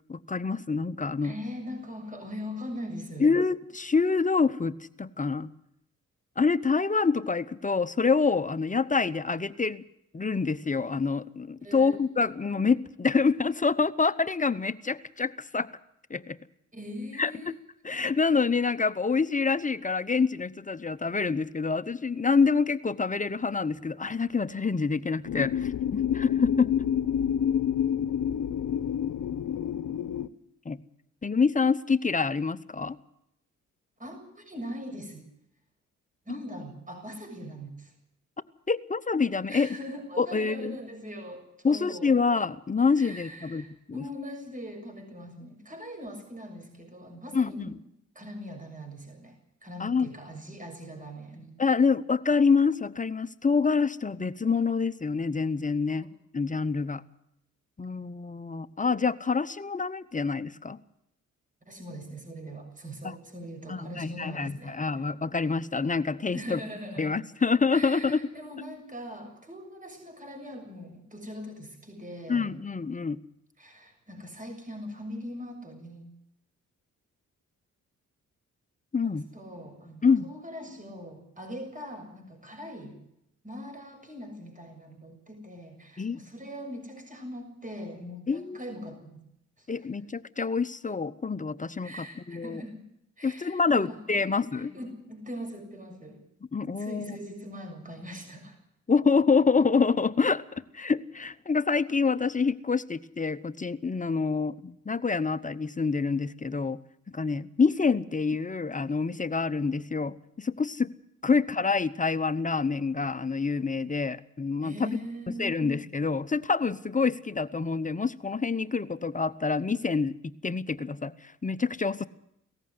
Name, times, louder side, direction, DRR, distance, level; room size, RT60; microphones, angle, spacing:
voice 1, 0.1-1.3 3.2-5.5 6.4-9.8 10.1-15.7 16.1-16.4 17.2-17.5 17.8-26.7 30.6-30.8 31.2-33.0 36.3-36.4 38.7-39.7 40.2-40.8 41.6-44.0 47.3-47.7 49.8-50.1 51.6-56.1 56.3-57.0 57.8-60.8 63.0-63.1 63.7-66.6 67.0-68.2 72.3-73.2 78.9-79.3 80.0-80.3 86.0-86.2 88.3-88.6 89.7-91.9 92.3-92.6 93.2-94.7 96.5-97.1 98.9-100.4 100.7-106.8 107.1-110.9 111.2-114.9 115.4-122.1, left 4 dB, 25° left, 14 dB, 0.9 m, -26 dB
voice 2, 1.2-3.3 11.6-11.9 16.7-17.5 34.0-35.2 36.3-37.9 39.5-42.2 43.0-47.7 48.2-49.4 49.6-51.5 61.7-65.0 66.3-67.2 67.7-72.5 73.6-76.1 79.0-83.0 83.4-89.2 89.6-89.7 91.8-92.8 93.2-96.2 96.8-98.6 114.6-115.8, equal, 25° right, 4 dB, 6.9 m, -41 dB
sound 1, 25.3-30.3, left 9 dB, 65° left, 0.9 m, -28 dB
18.5 x 14.5 x 9.6 m, 0.76 s
cardioid pair, 70°, 31 cm